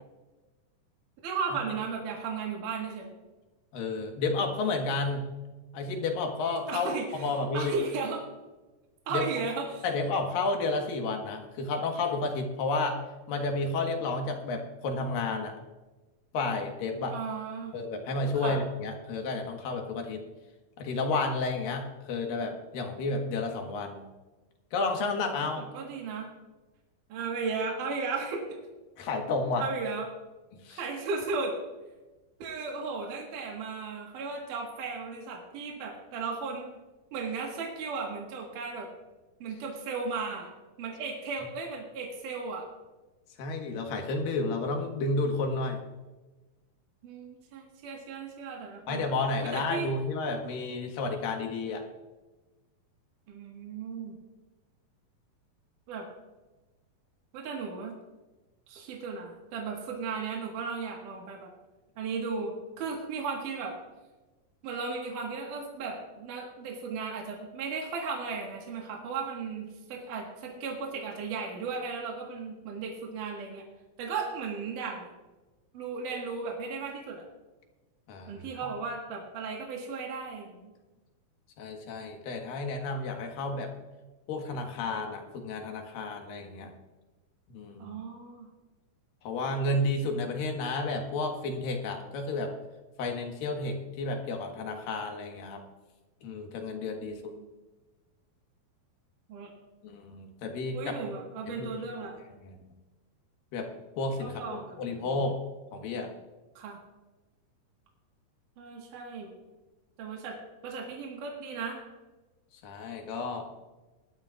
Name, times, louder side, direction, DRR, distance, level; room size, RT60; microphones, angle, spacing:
voice 1, 1.2-3.1 6.7-8.2 9.1-9.8 17.1-17.7 18.4-18.6 25.4-26.3 27.1-28.6 29.6-30.1 30.8-31.5 32.4-36.7 37.1-38.9 39.4-40.5 40.8-42.7 47.0-49.1 49.4-49.9 53.3-54.2 55.9-56.1 57.3-57.9 58.7-61.5 62.0-63.8 64.6-73.6 74.0-75.1 75.7-77.2 78.3-80.6 87.8-88.5 97.1-97.4 99.3-99.5 100.7-102.2 104.2-105.3 106.6-106.8 108.6-109.3 110.0-110.4 110.6-111.8, right 4 dB, 70° right, -1 dB, 3.1 m, -35 dB
voice 2, 3.7-5.3 5.7-7.8 9.1-9.2 9.8-13.0 13.3-15.6 16.3-17.2 17.7-20.2 20.8-24.1 24.7-25.7 29.0-29.7 30.6-30.8 43.4-45.8 48.9-51.9 78.1-78.7 81.6-83.7 84.3-86.7 87.5-88.0 89.2-92.5 93.0-95.6 96.2-97.2 99.8-101.0 101.5-101.9 102.4-102.6 103.5-103.7 104.0-105.4 105.7-106.1 112.6-113.5, left 3 dB, 85° left, 3 dB, 3.2 m, -31 dB
20.0 x 12.0 x 2.5 m, 1.2 s
omnidirectional pair, 3.9 m